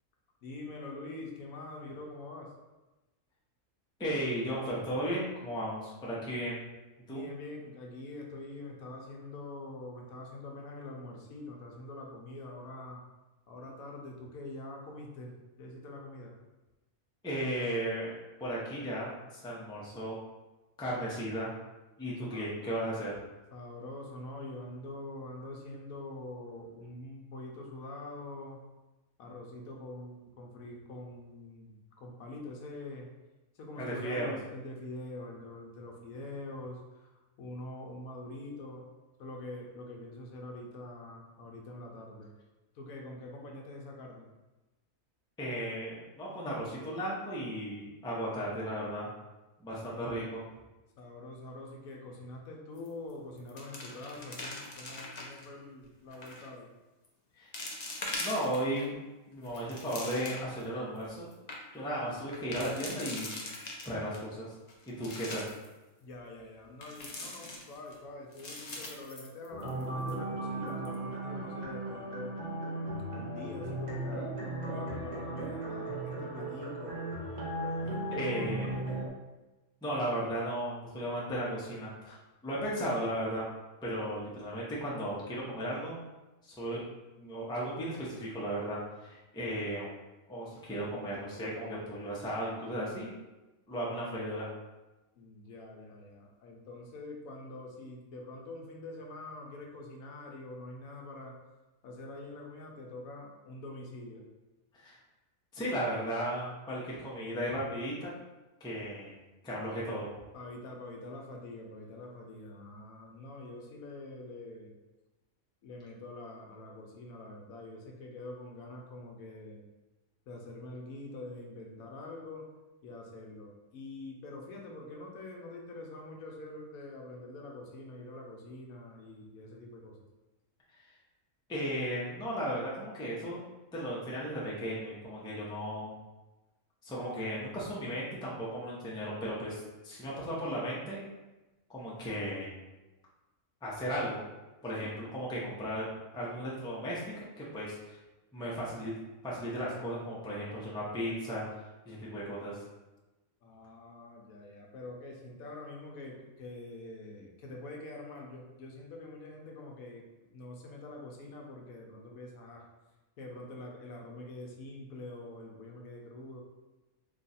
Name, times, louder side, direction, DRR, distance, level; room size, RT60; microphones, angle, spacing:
voice 1, 0.4-2.5 7.1-13.0 13.5-16.3 22.3-22.5 23.5-28.7 29.2-33.1 33.5-38.9 39.2-42.3 42.7-44.3 49.9-50.1 51.0-56.7 66.0-72.4 73.1-74.3 74.6-77.0 77.8-79.1 95.2-101.4 101.8-104.2 110.3-114.7 115.6-119.7 120.3-122.5 122.8-130.0 144.7-145.3 153.4-160.0 160.3-162.7 163.2-166.4, left 2 dB, 80° left, 0 dB, 1.1 m, -45 dB
voice 2, 4.0-6.6 7.1-7.2 17.2-18.1 18.4-20.2 20.8-21.5 22.0-23.2 33.8-34.3 45.4-49.1 49.6-50.4 57.4-57.5 58.2-59.0 59.3-61.3 61.7-63.4 63.8-64.5 64.9-65.4 78.1-78.7 79.8-82.2 82.4-83.5 83.8-86.0 86.4-86.8 87.2-89.9 90.3-93.1 93.7-94.5 104.8-105.0 105.5-108.1 108.6-109.2 109.4-110.1 131.5-133.4 133.7-136.0 136.8-141.0 141.7-142.5 143.6-144.2 144.6-145.9 146.1-148.0 148.3-148.9 149.2-151.4 151.9-152.6, equal, 5° left, -6 dB, 0.5 m, -35 dB
sound 1, 52.8-53.1 53.4-55.4 56.1-56.5 57.0-57.1 57.5-58.8 59.3-60.6 61.0-61.1 61.3-61.6 62.3-64.2 64.7-65.7 66.8-67.9 68.3-69.8 70.1-70.2 70.7-70.9, left 2 dB, 60° left, 0.4 m, -42 dB
sound 2, 69.5-79.1, right 2 dB, 55° right, 1.2 m, -36 dB
3.0 x 2.5 x 4.0 m, 1.1 s
omnidirectional pair, 1.5 m